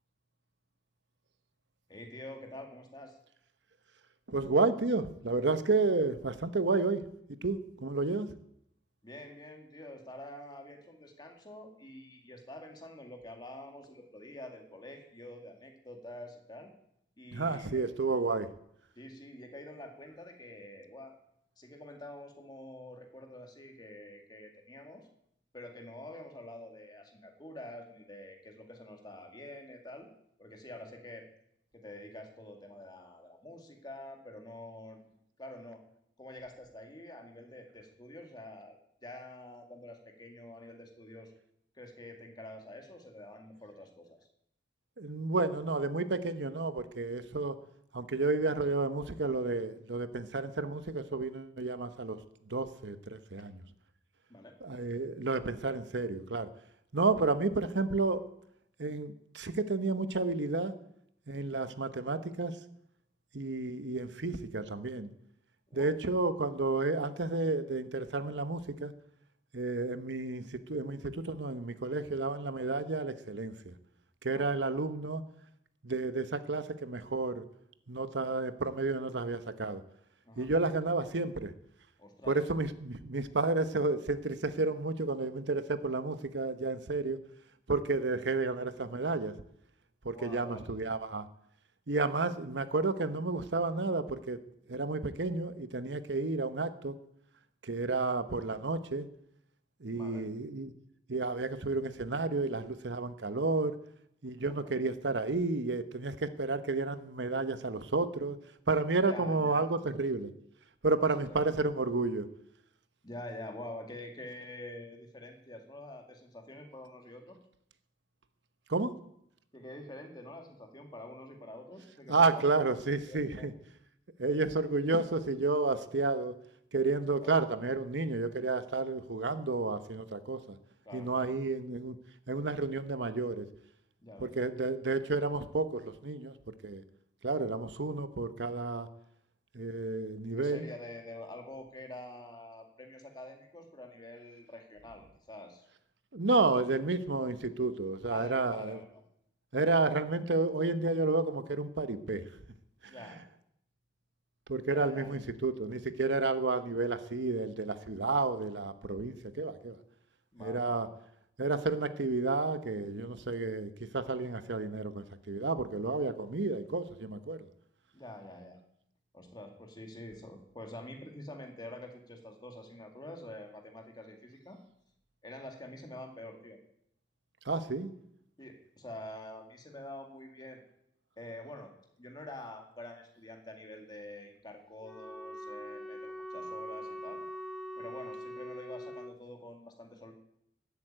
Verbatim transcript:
Hey, tío, ¿qué tal? ¿Cómo estás? Pues guay, tío. La verdad es que bastante guay hoy. ¿Y tú? ¿Cómo lo llevas? Bien, bien, tío. Ahora había hecho un descanso y, y estaba pensando en lo que hablábamos el otro día del colegio, de anécdotas y tal. Ah, Y sí, estuvo guay. sí, sí, y he caído en la cuenta de que, guau, sí que comentábamos como recuerdos así que, que teníamos, pero que no habíamos hablado de asignaturas ni de qué es lo que se nos da bien y tal. Porque sí, ahora sé que, que te dedicas todo el tema de la, de la música, pero no, claro, no. ¿Cómo llegaste hasta ahí a nivel de, de estudios? O sea, ya cuando eras pequeño a nivel de estudios, ¿crees que te encarabas a eso o se te daban mejor otras cosas? Bueno, no, de muy pequeño no, porque eso, aunque yo vivía rodeado de música, lo de, lo de pensar en ser música, eso vino ya más a los doce, trece años. ¿Vale? Eh, lo de pensar en serio, claro. No, pero a mí, por ejemplo, en- sí que tenía mucha habilidad en las matemáticas y, y en física también. De Wow. hecho, cuando eh, antes de, de interesarme en la música, eh, en mi instituto, en mi instituto, no, en mi colegio daban la medalla a la excelencia, que era el alumno de, de esa clase que mejor nota, de promedio de notas había sacado. Y Ajá. yo las ganaba siempre. Por Ostras. eso mis, mis- mis padres se, se entristecieron mucho cuando yo me interesé por la música ya en serio, porque dejé de ganar estas medallas, porque ya no Wow. estudiaba. Y además me acuerdo que no me gustaba nada porque era muy pequeño y tenía que ir a un acto que era por la noche y, Vale. y- y había que subir a un escenario y las luces daban calor y yo no quería estar ahí y eh, tenías que esperar que dieran medallas a los otros. Para mí era Ya, como ya. algo terrible, pero para mis Ostras. padres era un orgullo. Ya, ya, wow, qué, qué diferencias, ¿no? De sensaciones para unos y otros. ¿Cómo? Que qué diferente, ¿no? La sensación para unos y para otros de que se te Ah, da bien. claro, sí, sí. Ellos orgullosos y yo hastiado, queriendo, claro, también era un niño, yo quería estar jugando o haciendo otra cosa, y Claro, no ahí en, en un- en una reunión de mayores, ya ves. porque de, de hecho éramos pocos los niños, porque, claro, éramos uno por cada eh, ¿Qué sería nivel. de, de algo que era premios académicos, pero a nivel regional, quizás? No, del mismo instituto, o sea, Vale, vale, era, vale. era realmente, hoy en día yo lo veo como que era un paripé. Ya, Porque era ya, el mismo ya. instituto, ni siquiera era algo a nivel así del de la ciudad o de la provincia, qué va, qué va. Vale, vale. Era, era hacer una actividad que yo no sé, quizás alguien hacía dinero con esa actividad, porque luego había comida y cosas, yo me acuerdo. Ya, ya, ya. Ostras, pues sí, sí. so- Pues a mí precisamente, ahora que has dicho estas dos asignaturas, eh, matemáticas y física, eran las que a mí se me van peor, tío. Ah, sí. Sí, o sea, a mí se me daba muy bien. Eh, bueno, yo no era un gran estudiante a nivel de hincar codos, eh, meter muchas horas y tal, pero bueno, siempre me lo iba sacando todo con bastante solvencia.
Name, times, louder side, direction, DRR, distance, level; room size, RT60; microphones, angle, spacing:
voice 1, 1.9-3.2 9.0-16.7 17.2-17.9 19.0-21.2 21.6-25.1 25.5-30.1 30.4-31.3 31.7-35.0 35.4-35.8 36.2-41.3 41.7-44.2 54.3-54.6 65.7-65.9 74.3-74.5 80.2-80.5 82.0-82.4 90.0-90.7 99.9-100.3 104.5-104.6 109.1-109.7 111.0-111.5 113.0-117.4 119.5-122.2 123.1-123.5 127.2-127.3 130.8-131.4 134.0-134.3 140.4-145.7 148.1-149.0 152.9-153.2 154.7-155.2 160.3-160.9 167.9-168.6 169.1-174.6 175.2-176.6 178.4-180.6 181.2-181.7 182.0-187.2 187.8-190.1, left 1 dB, 25° left, 4 dB, 2.2 m, -47 dB
voice 2, 4.3-7.0 7.4-8.3 17.3-18.5 45.0-47.6 47.9-52.2 52.5-53.6 54.6-56.5 56.9-58.2 58.8-60.7 61.3-62.6 63.3-65.1 65.7-68.9 69.5-73.7 74.2-75.2 75.8-77.4 77.9-79.8 80.4-81.5 82.3-87.2 87.7-89.3 90.0-91.3 91.9-94.4 94.7-96.9 97.6-99.1 99.8-100.7 101.1-103.8 104.2-108.4 108.7-110.3 110.8-112.3 118.7-118.9 122.1-123.5 124.2-126.4 126.7-130.6 130.9-132.0 132.3-133.5 134.2-136.3 136.6-136.8 137.2-138.9 139.5-140.7 146.1-148.8 149.5-152.2 154.5-159.8 160.4-160.9 161.4-167.5 177.4-177.9, right 3 dB, 85° right, 12 dB, 1.0 m, -31 dB
Wind instrument woodwind instrument, 184.8-189.2, equal, ahead, 0.7 m, -42 dB
13.0 x 8.5 x 8.9 m, 0.72 s
head